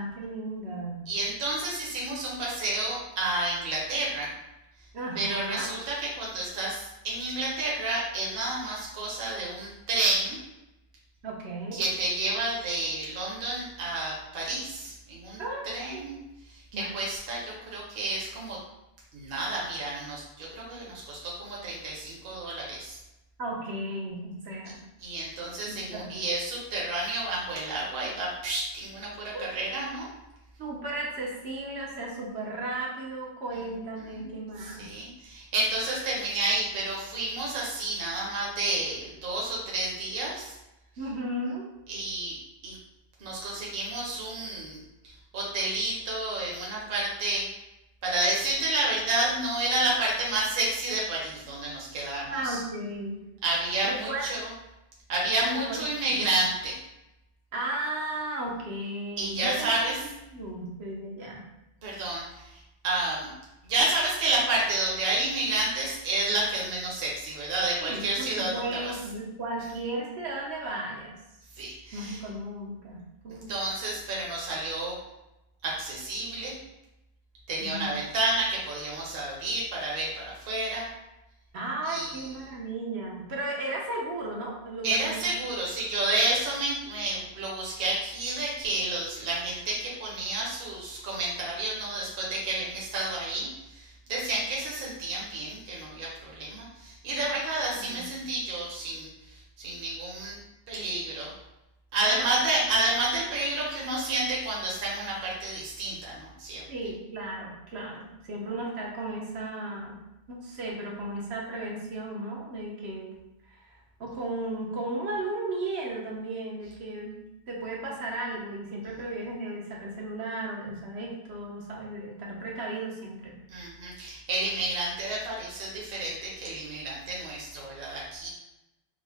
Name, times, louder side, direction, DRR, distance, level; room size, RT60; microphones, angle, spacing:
voice 1, 0.0-1.0 4.9-5.8 11.2-11.8 15.4-16.0 16.7-16.9 23.4-24.8 25.7-26.1 29.3-29.4 30.6-34.8 41.0-41.7 52.3-53.2 53.8-54.3 55.5-55.8 56.1-56.3 57.5-61.4 67.8-71.1 71.9-73.5 77.6-77.9 81.5-85.2 97.8-98.2 102.0-102.6 106.7-110.0 110.3-113.1 113.5-117.2 117.5-123.3, right 2 dB, 85° right, -3 dB, 1.1 m, -35 dB
voice 2, 1.1-4.3 5.2-10.4 11.7-15.4 15.6-16.1 16.5-16.6 16.9-18.6 19.1-23.0 25.0-30.1 34.1-34.3 34.7-40.6 41.9-42.4 42.6-42.8 43.2-44.8 45.3-47.5 48.0-52.6 53.4-54.5 55.1-56.7 59.2-60.0 61.8-62.3 62.5-63.3 63.7-68.9 71.6-72.2 73.5-74.9 75.6-76.6 77.5-80.9 81.9-82.3 84.8-100.4 100.7-101.3 101.9-106.7 123.5-128.3, right 2 dB, 60° right, -4 dB, 1.0 m, -30 dB
3.6 x 2.0 x 3.4 m, 0.93 s
omnidirectional pair, 1.1 m